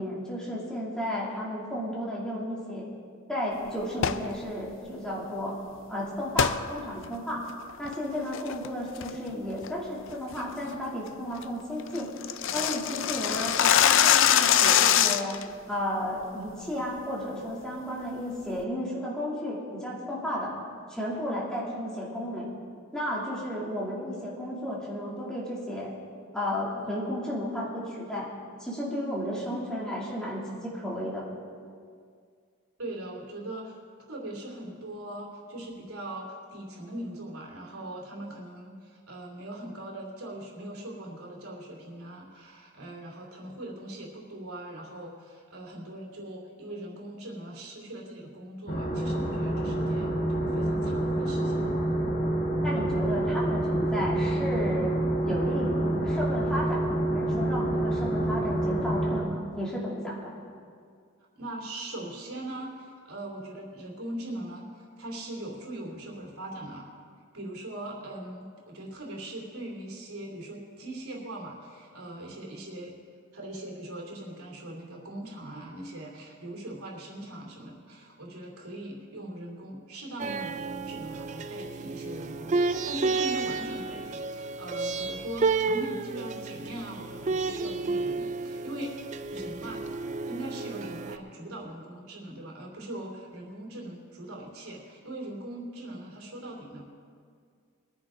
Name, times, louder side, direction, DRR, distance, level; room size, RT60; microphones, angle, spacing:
voice 1, 0.0-2.8 3.3-5.6 5.9-7.4 7.8-12.1 12.5-15.4 15.7-20.5 20.9-22.5 22.9-25.9 26.3-28.3 28.6-31.3 52.6-54.9 55.2-60.3, equal, 5° left, -6 dB, 2.8 m, -33 dB
sound 1, 3.9-4.3 6.4-6.6 7.1-7.2 7.7-7.9 8.3-8.7 9.0-9.3 9.6-9.7 10.1-10.4 10.7-10.8 11.1-11.2 11.4-11.5 11.8-15.4, left 9 dB, 60° left, 0.5 m, -22 dB
voice 2, 32.8-33.8 34.1-50.2 50.4-51.7 61.3-66.9 67.3-72.9 73.3-82.6 82.8-88.9 89.3-89.9 90.2-96.9, right 1 dB, 90° right, -2 dB, 3.0 m, -40 dB
sound 2, 48.7-59.2, right 1 dB, 40° left, 1.6 m, -27 dB
sound 3, 80.2-91.2, right 4 dB, 35° right, 0.4 m, -31 dB
21.5 x 10.0 x 3.9 m, 2.1 s
head